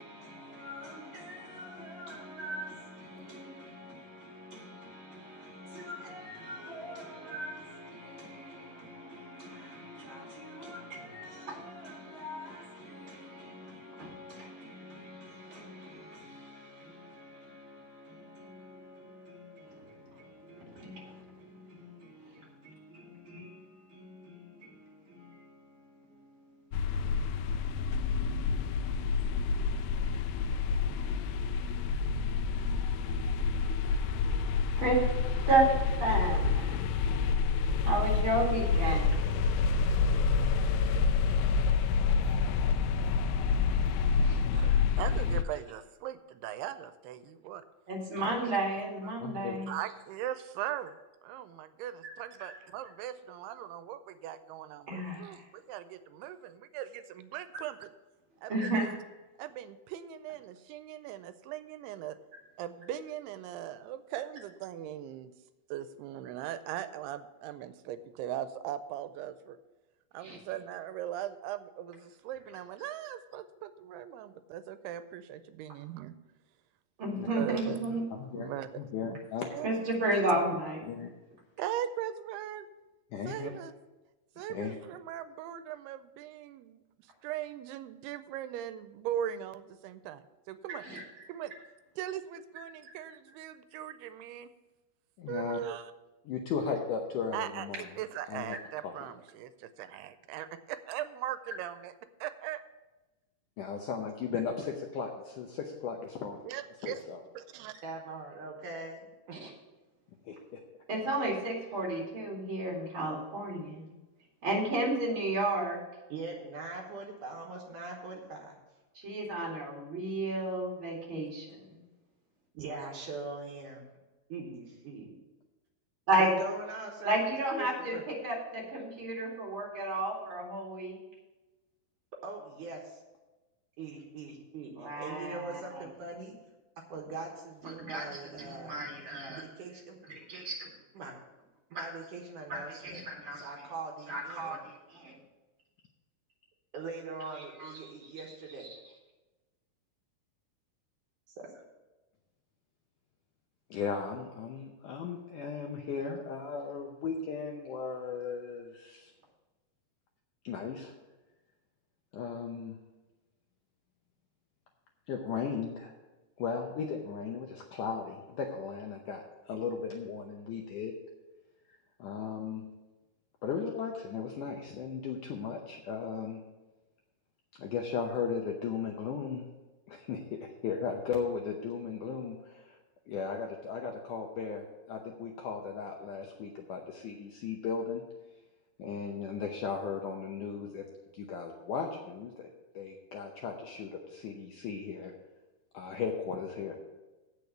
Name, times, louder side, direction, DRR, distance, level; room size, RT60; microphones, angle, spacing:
voice 1, 0.0-23.6 23.9-26.6 34.8-35.0 35.4-35.7 36.0-36.8 37.8-39.2 44.2-44.4 44.7-44.8 47.9-49.7 54.9-55.4 58.5-58.9 70.2-70.4 77.0-78.0 79.6-80.8 90.8-91.0 109.4-109.5 110.9-113.9 114.4-115.8 118.9-121.6 126.1-126.3 127.0-131.0 134.8-135.8 137.6-139.4 140.3-140.6 141.7-141.9 142.5-143.5 144.1-145.1 147.6-147.7, right 1 dB, 35° right, -2 dB, 2.7 m, -34 dB
sound 1, 26.7-45.4, left 5 dB, 90° left, 2.6 m, -28 dB
voice 2, 45.0-47.6 48.2-48.3 49.0-49.3 49.7-50.9 51.2-57.9 58.4-58.7 59.4-62.2 62.6-65.3 65.7-69.6 70.1-76.1 77.2-78.0 78.3-79.2 79.5-79.7 80.0-80.2 81.6-82.7 83.3-83.7 84.4-90.8 91.3-91.5 92.0-94.5 95.3-95.9 97.3-101.9 102.2-102.6 106.5-107.0 107.3-107.7, right 11 dB, 90° right, 12 dB, 2.6 m, -39 dB
voice 3, 49.2-49.7 77.2-77.3 78.1-78.5 78.8-79.5 80.9-81.1 83.1-83.5 84.5-84.8 95.2-95.6 96.3-97.9 98.3-98.6 98.8-98.9 103.6-106.4 106.8-107.2 110.3-110.6 153.7-159.1 160.4-160.9 162.1-162.8 165.1-165.9 166.4-170.9 172.0-172.6 173.4-176.4 177.6-179.5 179.9-182.8 183.1-188.0 188.8-190.9 191.1-195.1 195.7-196.8, left 6 dB, 75° left, 2 dB, 1.9 m, -36 dB
voice 4, 107.8-109.4 116.1-118.6 122.5-123.9 124.3-125.2 126.2-127.2 127.6-128.0 132.2-133.0 133.8-136.3 136.9-138.7 139.3-140.0 140.3-140.4 140.9-141.1 141.7-143.0 143.3-144.6 146.7-148.7 151.3-151.5, right 3 dB, 65° right, 1 dB, 2.4 m, -42 dB
8.5 x 6.6 x 7.9 m, 1.1 s
omnidirectional pair, 4.5 m